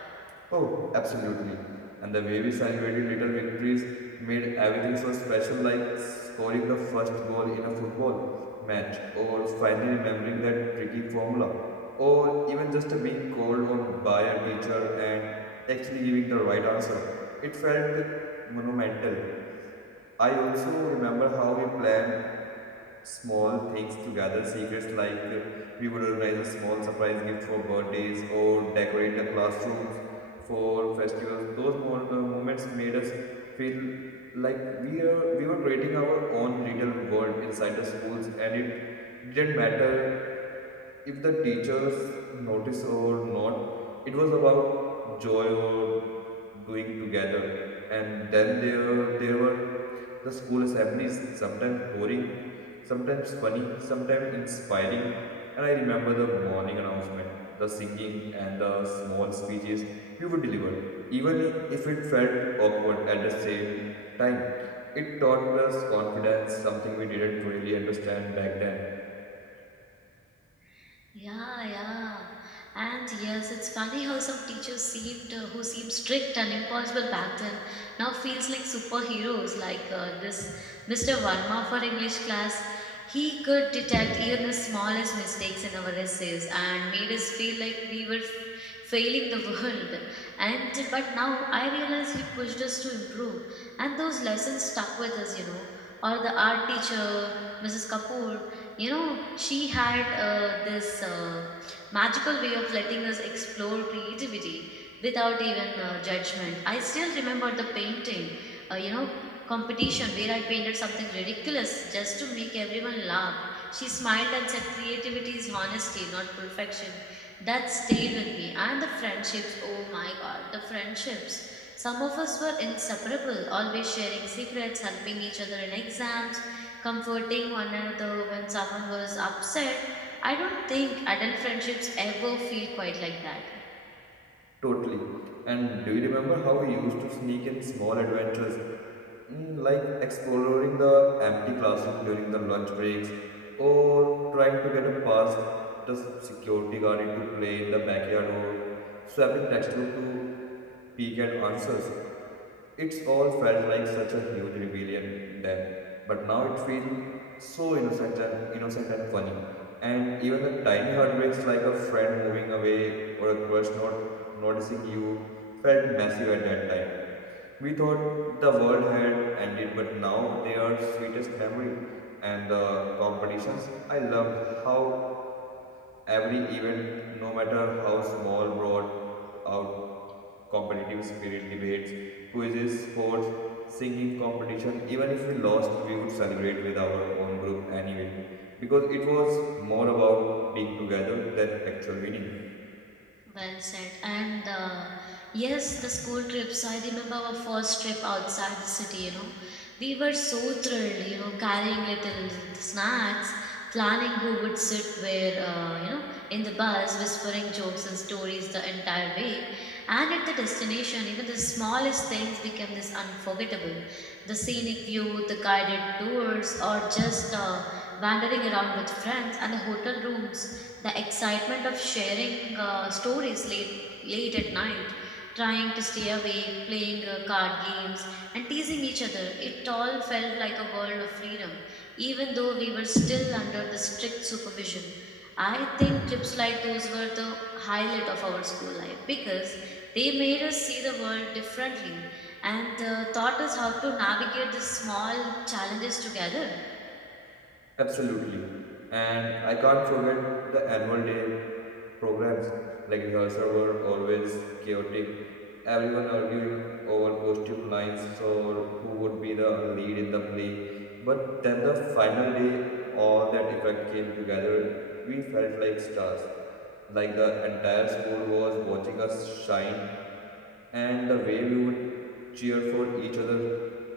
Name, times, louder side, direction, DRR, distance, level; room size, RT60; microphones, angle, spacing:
voice 1, 0.5-1.6 2.0-3.8 4.2-8.2 8.6-8.9 9.1-11.5 12.0-15.4 15.7-17.0 17.4-18.0 18.5-19.2 20.2-22.2 23.1-25.5 25.8-29.9 30.5-33.1 33.6-33.9 34.3-38.7 39.2-40.1 41.1-42.0 42.3-43.6 44.1-44.7 45.0-46.0 46.5-47.5 47.9-49.6 50.2-52.3 52.9-55.1 55.6-57.3 57.6-59.9 60.2-60.8 61.1-63.8 64.2-64.4 64.9-68.8 134.6-135.1 135.5-138.6 139.3-143.0 143.6-145.3 145.8-148.6 149.1-150.2 151.0-151.9 152.8-155.7 156.1-157.0 157.4-159.4 159.8-164.0 164.3-165.2 165.6-166.9 167.6-171.7 172.2-175.0 176.1-178.9 179.4-179.7 180.5-181.9 182.3-183.3 183.8-188.1 188.6-190.2 190.5-192.3 247.8-248.5 248.9-251.4 252.0-252.5 252.9-254.4 254.6-255.1 255.6-256.6 256.9-260.6 261.0-262.6 262.9-264.7 265.0-266.2 266.9-269.8 270.7-271.8 272.4-273.5, right 1 dB, 65° right, 0 dB, 2.0 m, -27 dB
voice 2, 70.8-97.3 97.6-109.1 109.5-133.6 193.3-223.7 224.0-246.6, equal, 5° right, -3 dB, 1.3 m, -31 dB
25.5 x 16.0 x 2.2 m, 3.0 s
head